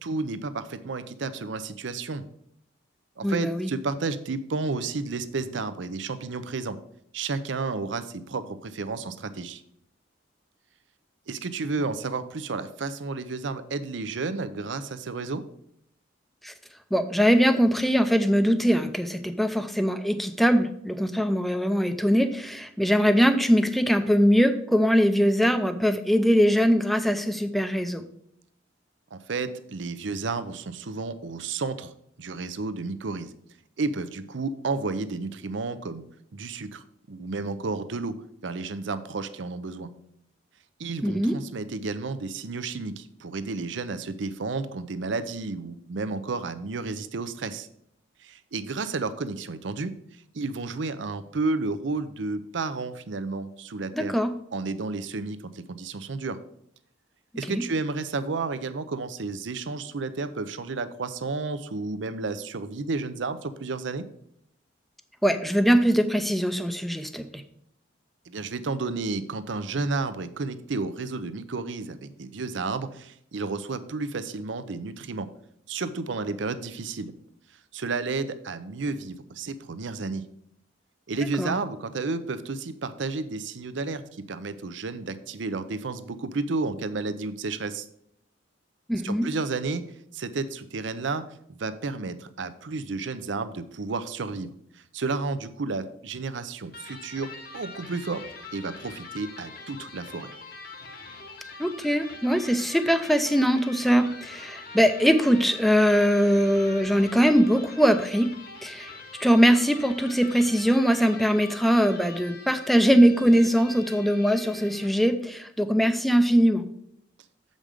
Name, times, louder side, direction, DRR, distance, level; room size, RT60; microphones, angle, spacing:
voice 1, 0.0-2.2 3.2-6.8 7.1-9.6 11.3-15.4 29.1-31.9 32.2-33.3 33.8-36.0 36.3-38.1 38.4-39.9 40.8-47.7 48.2-49.9 50.3-54.2 54.5-56.4 57.4-64.1 68.3-75.3 75.7-77.1 77.7-80.2 81.1-87.9 89.0-89.8 90.1-91.2 91.5-94.5 94.7-98.2 98.5-100.3, right 3 dB, 70° right, 12 dB, 0.6 m, -32 dB
voice 2, 3.2-3.7 16.4-16.5 16.9-28.0 41.0-41.4 53.9-54.3 57.5-57.6 65.2-67.4 81.4-81.5 88.9-89.3 101.6-108.3 108.6-108.9 109.2-116.7, equal, ahead, 8 dB, 0.5 m, -22 dB
Electric guitar, 96.7-115.1, left 3 dB, 50° left, 1.1 m, -43 dB
7.6 x 5.2 x 5.0 m, 0.72 s
head